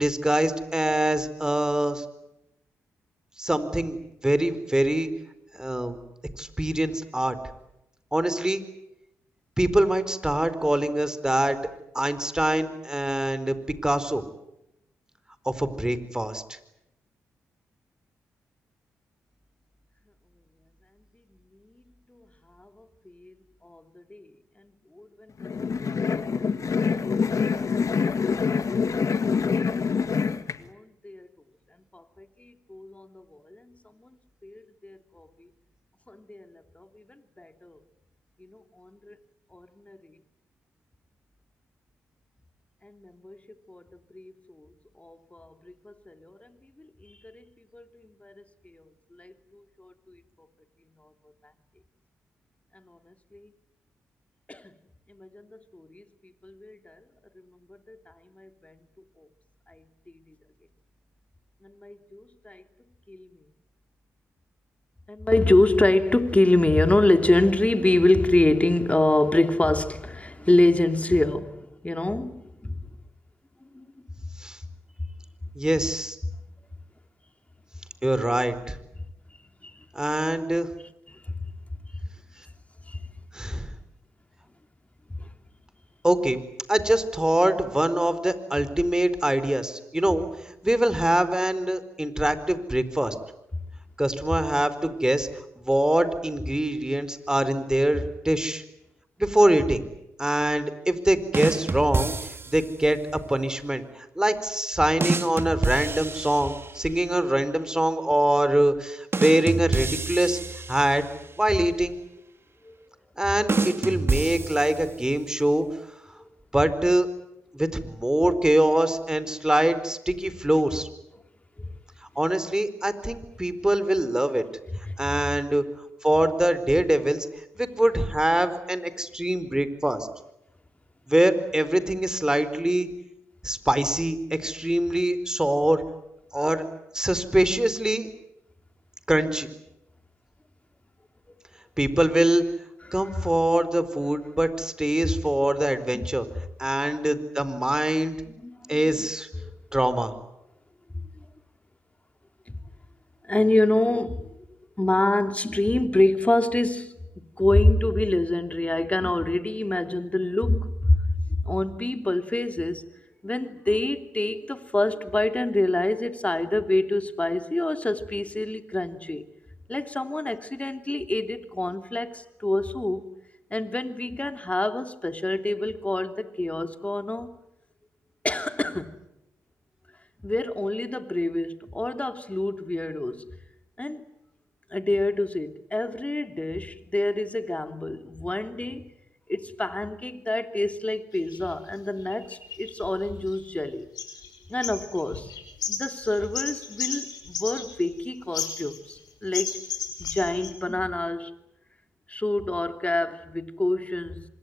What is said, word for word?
disguised as a something very very um, experienced art. Honestly, people might start calling us that Einstein and Picasso of a breakfast. Oh, yes, and we need to have a fail of the day and vote when crisis strikes. Burnt their toast and perfectly it goes on the wall and someone spilled their coffee on their laptop even better, you know, honor, ordinary and membership for the brave souls of uh, breakfast failure, and we will encourage people to embrace chaos. Life too short to eat perfectly normal pancakes. And honestly, imagine the stories people will tell. Remember the time I went to Oaks, I did it again, and my juice tried to kill me. And my juice tried to kill me. You know, legendary. We will creating uh, breakfast legends here. You know. Yes, you're right. And uh, okay, I just thought one of the ultimate ideas. You know, we will have an interactive breakfast. Customer have to guess what ingredients are in their dish before eating, and if they guess wrong, they get a punishment like signing on a random song, singing a random song, or uh, wearing a ridiculous hat while eating. And it will make like a game show but uh, with more chaos and slight sticky floors. Honestly, I think people will love it. And uh, for the daredevils, we could have an extreme breakfast where everything is slightly spicy, extremely sour, or suspiciously crunchy. People will come for the food but stays for the adventure, and the mind is trauma. And you know, man, stream breakfast is going to be legendary. I can already imagine the look on people faces when they take the first bite and realize it's either way too spicy or suspiciously crunchy. Like someone accidentally added cornflakes to a soup, and when we can have a special table called the chaos corner where only the bravest or the absolute weirdos and dare to sit. Every dish there is a gamble. One day it's pancake that tastes like pizza, and the next it's orange juice jelly. And of course, the servers will wear wacky costumes like giant bananas, suit or caps with cushions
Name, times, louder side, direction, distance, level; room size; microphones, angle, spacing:
voice 1, 0.0-2.0 3.4-4.0 4.2-5.1 5.5-6.0 6.4-7.4 8.1-8.6 9.6-11.6 11.9-13.6 13.8-14.2 15.5-16.4 74.4-74.6 75.5-76.2 78.0-78.8 79.9-80.7 83.3-83.7 86.0-86.4 86.7-93.1 94.0-95.3 95.6-98.6 99.2-99.8 100.2-102.1 102.5-110.4 110.7-111.0 111.4-111.9 113.2-115.6 116.5-117.1 117.5-120.9 122.2-124.4 125.0-125.6 126.0-127.3 127.6-130.1 131.1-132.9 133.4-135.8 136.3-136.6 136.9-138.1 139.1-139.5 141.8-142.4 142.9-146.3 146.6-148.2 148.7-149.3 149.7-150.1, right 1 dB, 10° right, 4.4 m, -24 dB
voice 2, 23.6-24.2 25.0-26.5 27.2-27.7 30.6-31.3 31.9-33.6 34.4-35.3 36.1-37.0 37.4-37.8 38.4-39.1 39.5-40.0 42.8-43.4 43.7-43.8 44.1-44.3 44.6-44.7 45.0-45.5 45.8-46.5 47.0-47.4 47.7-48.4 48.8-48.9 49.2-49.3 49.8-49.9 52.7-52.8 53.3-53.5 54.5-54.7 55.2-56.0 56.4-57.0 57.9-58.0 58.3-58.7 59.7-59.8 61.6-62.6 63.1-63.3 65.1-72.9 73.7-73.9 79.6-79.7 81.1-81.2 82.9-83.0 85.2-85.3 112.6-112.8 121.6-121.7 124.9-125.2 141.3-141.4 143.2-143.3 145.9-146.1 148.4-149.1 149.4-149.5 152.5-152.6 153.3-154.2 154.8-161.0 161.5-162.9 163.2-169.3 169.7-173.0 173.5-177.3 178.2-179.0 180.2-183.2 183.8-184.0 184.7-188.9 189.3-193.9 194.5-195.3 195.7-199.6 200.0-201.3 202.1-204.2, left 2 dB, 20° left, 3.0 m, -26 dB
sound 1, 25.4-30.6, left 5 dB, 55° left, 1.7 m, -25 dB
sound 2, 101.3-102.8 105.0-107.0 109.1-111.3 113.5-115.1, right 3 dB, 35° right, 2.4 m, -28 dB
sound 3, 191.2-191.4 192.1-193.6 194.0-194.3 194.6-198.0 198.3-199.0 199.3-200.5, left 7 dB, 75° left, 6.0 m, -33 dB
25.5 x 22.0 x 9.7 m
hypercardioid pair, 45°, 7 cm